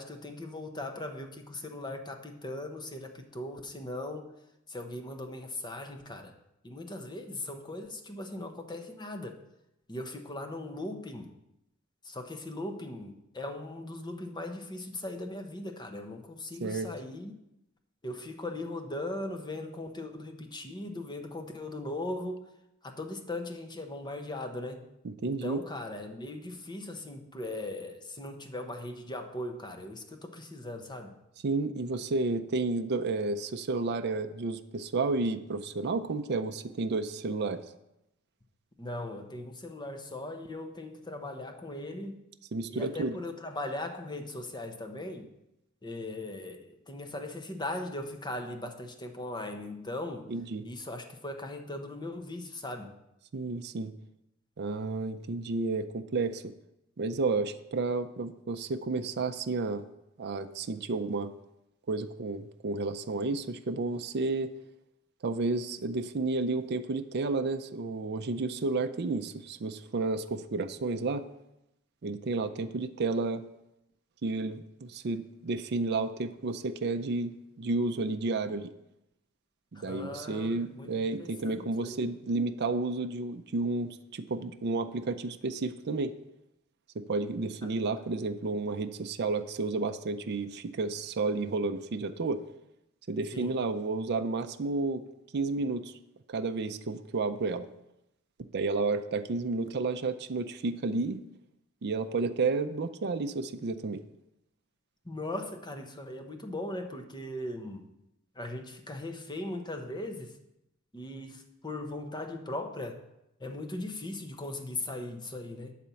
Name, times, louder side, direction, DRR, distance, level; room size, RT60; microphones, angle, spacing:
voice 1, 0.0-4.2 4.7-6.3 6.6-9.4 9.9-11.3 12.0-17.3 18.0-22.5 22.8-24.8 25.2-31.1 38.8-42.2 42.7-45.3 45.8-50.3 50.6-52.9 79.7-82.0 93.3-93.5 105.0-107.8 108.4-110.3 110.9-113.0 113.4-115.7, left 1 dB, 20° left, 5 dB, 0.9 m, -39 dB
voice 2, 25.0-25.6 31.4-37.6 42.5-43.1 50.3-50.6 53.3-53.9 54.6-56.4 57.0-59.8 60.2-61.3 61.9-64.5 65.2-71.2 72.0-73.4 74.2-78.7 79.7-86.1 87.0-92.4 93.1-95.0 95.3-95.9 96.3-97.7 98.5-101.2 101.8-104.0, right 3 dB, 50° right, 8 dB, 0.5 m, -31 dB
8.8 x 4.2 x 6.9 m, 0.87 s
head